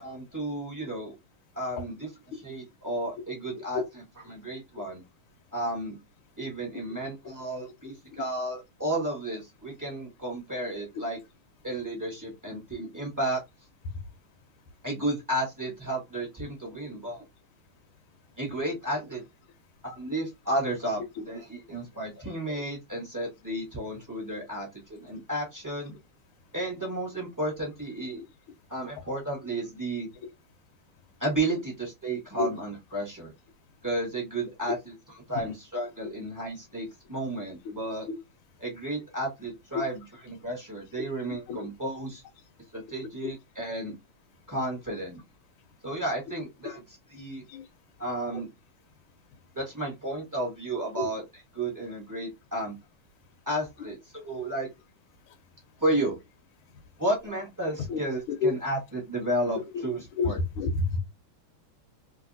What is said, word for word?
um, to you know um, differentiate or a good accent from a great one. Um, even in mental, physical, all of this, we can compare it like in leadership and team impact. A good athlete help their team to win, but a great athlete um, lift others up. Then it inspires teammates and sets the tone through their attitude and action. And the most importantly, um, importantly is the ability to stay calm under pressure. Because a good athlete sometimes struggle in high stakes moments, but a great athlete thrive during pressure. They remain composed, strategic, and confident. So yeah, I think that's the um that's my point of view about a good and a great um athlete. So like for you, what mental skills can athletes develop through sports?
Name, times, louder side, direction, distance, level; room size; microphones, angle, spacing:
voice 1, 0.0-1.1 1.5-2.1 2.4-3.8 4.3-5.0 5.5-5.9 6.4-11.2 11.6-13.4 14.8-17.2 18.4-19.2 19.8-25.9 26.5-28.2 28.7-30.1 31.2-33.3 33.8-34.7 35.3-38.1 38.6-40.0 40.3-42.2 42.7-43.9 44.5-45.2 45.8-46.8 47.1-47.4 48.0-48.5 49.5-51.2 51.5-52.7 53.5-54.7 55.8-56.2 57.0-60.4, right 1 dB, 10° right, 0.9 m, -32 dB
voice 2, 60.2-61.0, left 3 dB, 75° left, 1.3 m, -29 dB
3.2 x 2.7 x 2.6 m
omnidirectional pair, 2.4 m